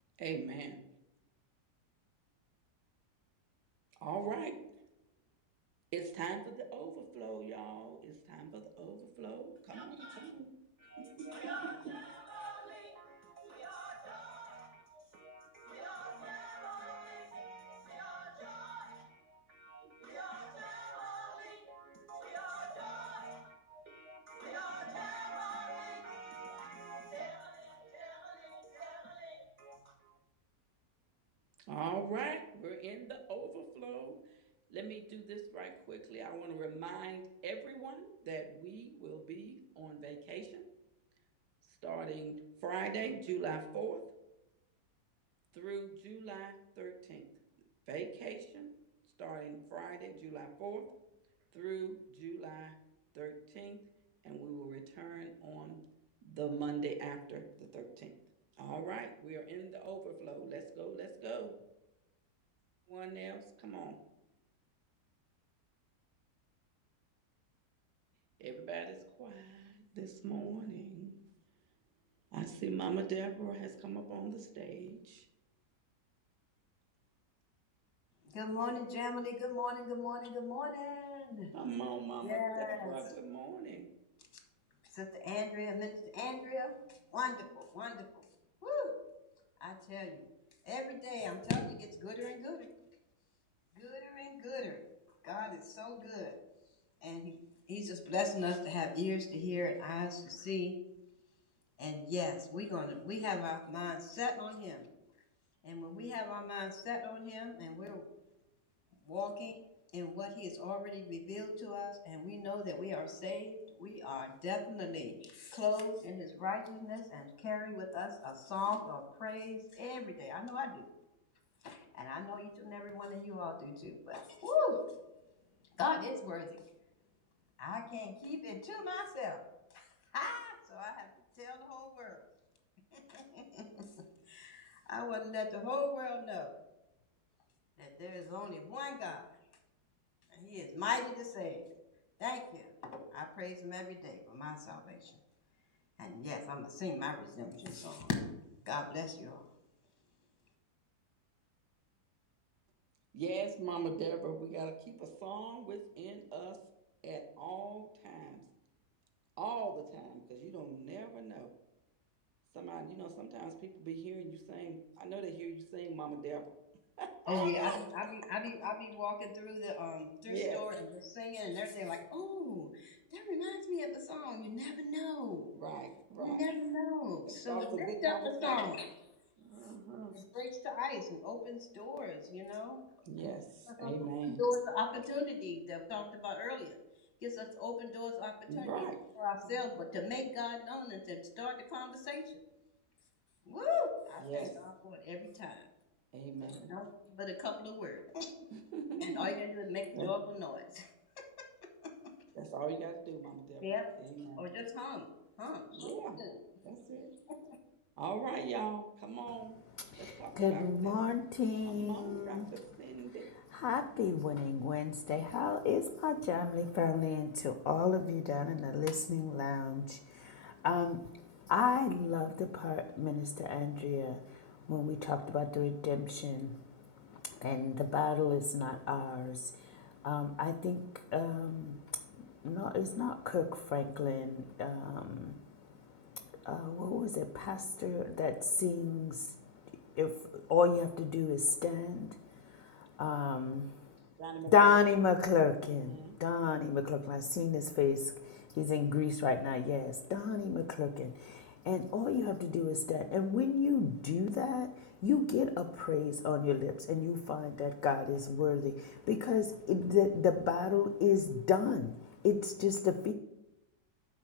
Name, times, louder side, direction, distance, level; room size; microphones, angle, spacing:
voice 1, 0.2-0.8 4.0-4.5 5.9-10.5 11.0-11.3 31.7-34.2 34.7-40.6 41.8-42.4 42.6-44.0 45.5-47.3 47.9-48.7 49.2-50.8 51.5-52.7 53.1-53.8 54.2-55.8 56.2-58.1 58.6-61.5 62.9-64.0 68.4-71.1 72.3-75.3 81.5-83.9 153.1-156.6 157.0-158.4 159.4-161.5 162.5-166.4 167.0-167.8 170.3-170.6 175.5-176.4 177.2-178.6 179.4-180.2 183.1-184.4 188.5-189.0 189.4-189.6 194.2-194.5 196.1-196.7 198.5-199.3 199.9-200.1 202.3-203.6 204.0-204.5 205.7-206.2 206.6-207.1 208.0-209.6 210.0-211.0 211.6-213.2 244.2-244.8 245.6-246.2, right 6 dB, 80° right, 1.5 m, -42 dB
voice 2, 9.7-10.3 10.8-30.2, right 3 dB, 60° right, 0.8 m, -47 dB
voice 3, 78.3-81.5 82.2-83.0 84.9-88.3 88.6-88.9 89.6-90.2 90.6-92.7 93.8-94.8 95.2-96.3 97.0-97.3 97.7-100.7 101.8-104.9 105.6-108.0 109.1-109.5 109.9-120.8 121.6-124.8 125.8-126.6 127.6-129.4 129.7-129.9 130.1-131.1 131.4-132.2 132.9-136.5 137.8-139.3 140.3-141.6 142.2-145.1 146.0-148.2 148.7-149.4 167.3-175.5 176.2-178.9 180.1-183.3 183.8-183.9 184.3-186.8 187.2-188.9 189.2-192.4 193.5-195.6 196.4-198.3 199.0-200.9 201.2-202.1 203.6-203.9 204.4-205.1 205.4-206.3 207.4-207.6, left 4 dB, 90° left, 1.7 m, -39 dB
voice 4, 209.9-212.5 213.5-243.8 244.5-263.1, left 7 dB, 70° left, 0.8 m, -33 dB
9.0 x 3.8 x 6.2 m
omnidirectional pair, 1.8 m